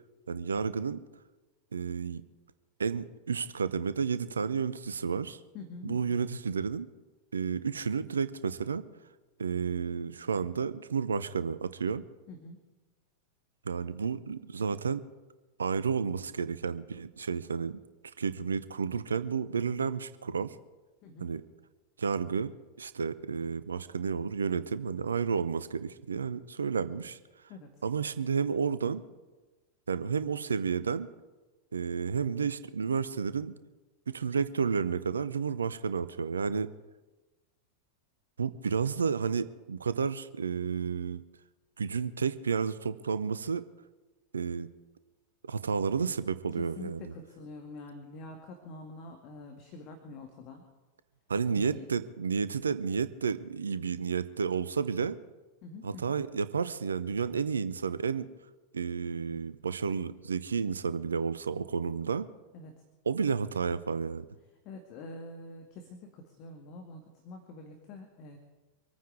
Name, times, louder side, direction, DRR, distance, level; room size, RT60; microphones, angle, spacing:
voice 1, 0.3-1.0 1.7-2.2 2.8-5.4 5.8-6.9 7.3-8.9 9.4-12.0 13.6-15.1 15.6-17.8 18.2-20.6 21.2-21.4 22.0-22.5 22.8-27.2 27.8-29.0 29.9-31.1 31.7-33.6 34.1-36.7 38.4-41.2 41.8-43.7 44.3-44.7 45.4-47.1 51.3-55.2 55.8-58.3 58.7-62.3 63.1-64.3, right 6 dB, 70° right, 14 dB, 0.7 m, -31 dB
voice 2, 5.5-6.1 12.3-12.7 21.0-21.4 27.5-27.8 46.5-50.6 51.5-51.9 55.6-56.1 62.5-62.7 64.6-68.4, left 3 dB, 40° left, 4 dB, 2.0 m, -46 dB
25.0 x 9.3 x 4.9 m, 1.2 s
figure-of-eight pair, 90°, 0 cm